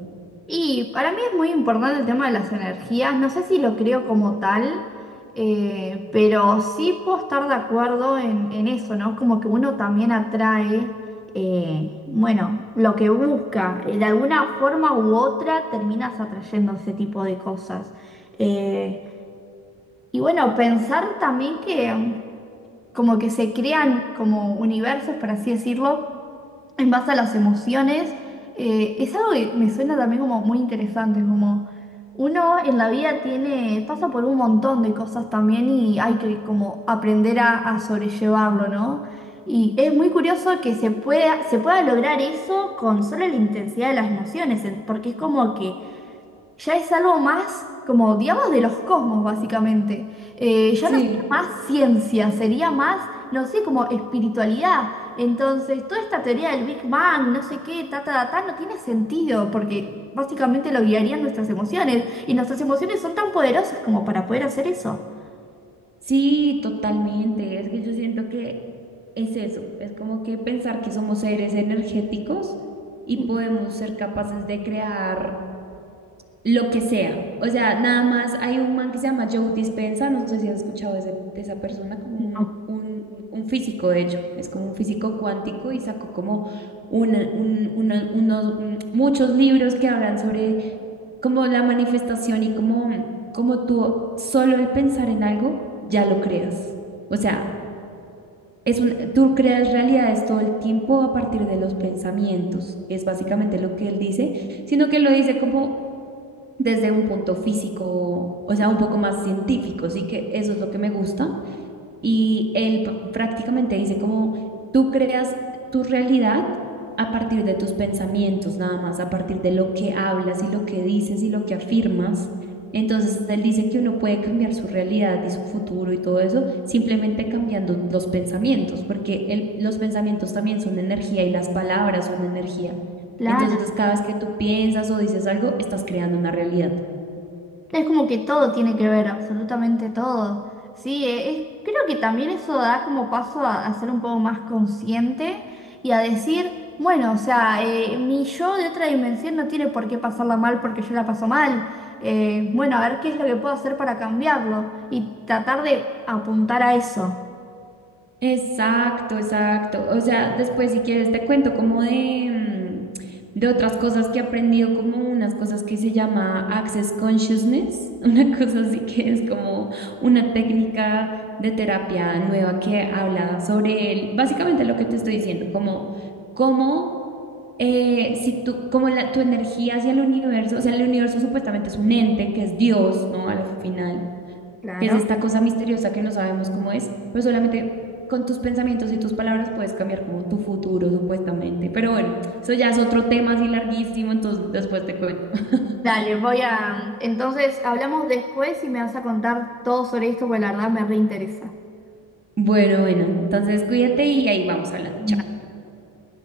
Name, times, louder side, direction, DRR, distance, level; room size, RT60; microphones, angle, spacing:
voice 1, 0.5-4.8 5.4-10.9 11.3-19.0 20.1-22.2 22.9-26.1 26.8-28.2 28.5-31.7 32.1-46.0 46.6-51.0 51.3-65.0 73.2-73.4 82.3-82.5 133.2-133.6 137.7-140.5 140.8-157.2 184.6-185.0 195.8-201.5 205.0-205.2, left 1 dB, ahead, 7 dB, 0.5 m, -21 dB
voice 2, 66.1-68.5 69.2-72.5 73.1-75.4 76.4-86.7 86.9-90.7 91.2-93.0 93.3-93.9 94.2-95.5 95.9-96.5 97.1-97.4 98.7-105.7 106.6-111.3 112.0-114.3 114.7-115.3 115.7-116.4 117.0-122.2 122.7-126.4 126.7-132.8 133.3-136.7 158.2-162.8 163.4-167.7 168.0-171.1 171.4-175.8 176.4-176.9 177.6-184.0 184.8-186.8 187.1-187.6 188.1-192.2 192.5-196.0 202.4-205.2, right 3 dB, 20° right, 4 dB, 1.9 m, -21 dB
23.5 x 16.0 x 7.9 m, 2.7 s
cardioid pair, 150°, 46 cm